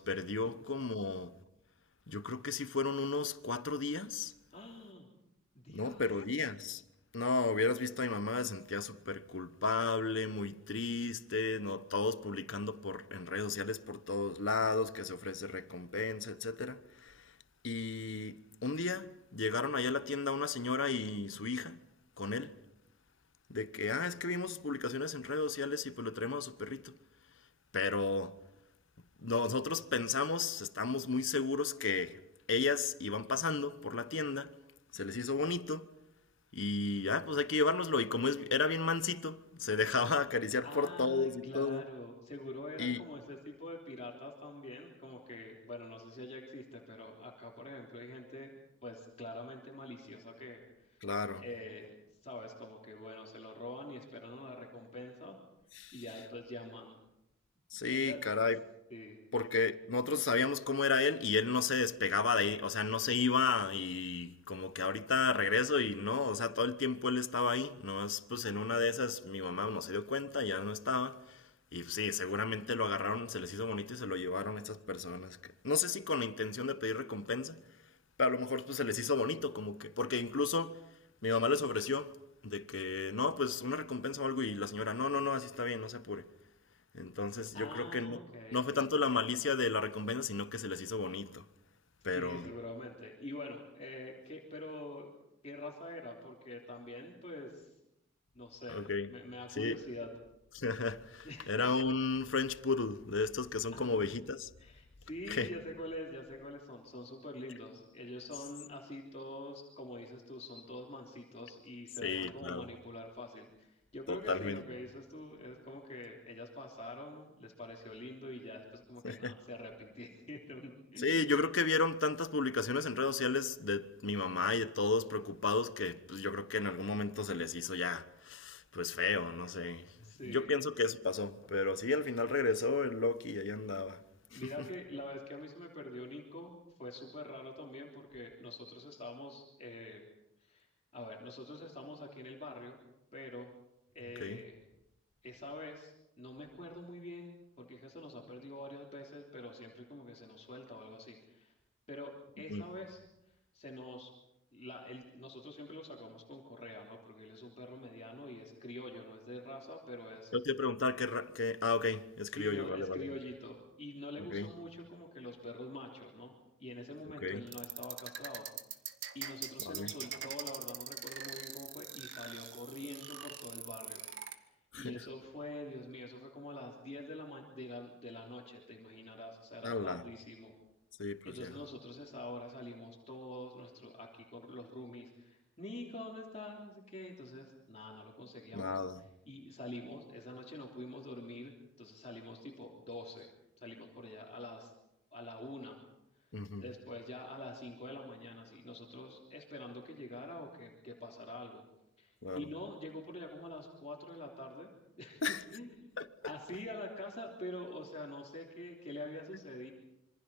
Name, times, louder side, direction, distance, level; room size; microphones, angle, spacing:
voice 1, 0.0-1.3 2.1-4.3 5.7-6.8 7.1-17.2 17.6-21.8 22.2-22.5 23.5-26.9 27.7-28.4 29.2-32.2 32.5-34.5 34.9-35.9 36.5-41.8 42.8-43.0 51.0-51.4 55.7-56.0 57.7-58.6 59.3-71.4 71.7-77.6 78.2-80.8 81.2-82.2 82.4-86.3 86.9-88.2 88.5-91.5 92.0-92.5 98.7-99.1 99.6-99.8 100.5-104.5 105.3-105.5 112.0-112.7 114.1-114.6 119.0-119.4 121.0-129.9 130.2-134.0 134.3-134.7 144.2-144.4 152.5-152.6 160.3-163.1 164.2-164.5 167.2-167.4 169.6-169.9 174.7-175.0 179.6-180.0 181.0-181.5 188.5-189.0 196.3-196.6 202.2-202.5 205.2-205.4 206.0-206.1, left 4 dB, 80° left, 1.1 m, -33 dB
voice 2, 4.5-5.1 5.5-6.0 40.6-51.1 51.4-51.9 52.2-55.4 55.9-57.0 57.9-58.2 58.9-59.2 87.5-88.9 92.1-95.1 95.4-97.7 98.3-100.1 101.2-101.6 103.7-104.2 104.6-121.2 130.0-130.5 134.3-140.1 140.4-140.7 140.9-142.8 143.1-143.5 143.9-144.5 145.2-145.9 146.2-151.5 151.9-153.0 153.5-154.1 154.5-160.3 162.3-166.3 166.6-168.5 169.1-180.5 181.2-188.8 189.3-193.3 193.6-194.7 195.1-195.8 196.6-201.6 202.0-204.7 205.0-205.9 206.2-209.7, left 1 dB, 35° left, 3.4 m, -46 dB
sound 1, 167.5-174.3, right 10 dB, 75° right, 1.9 m, -43 dB
27.0 x 25.0 x 5.6 m
head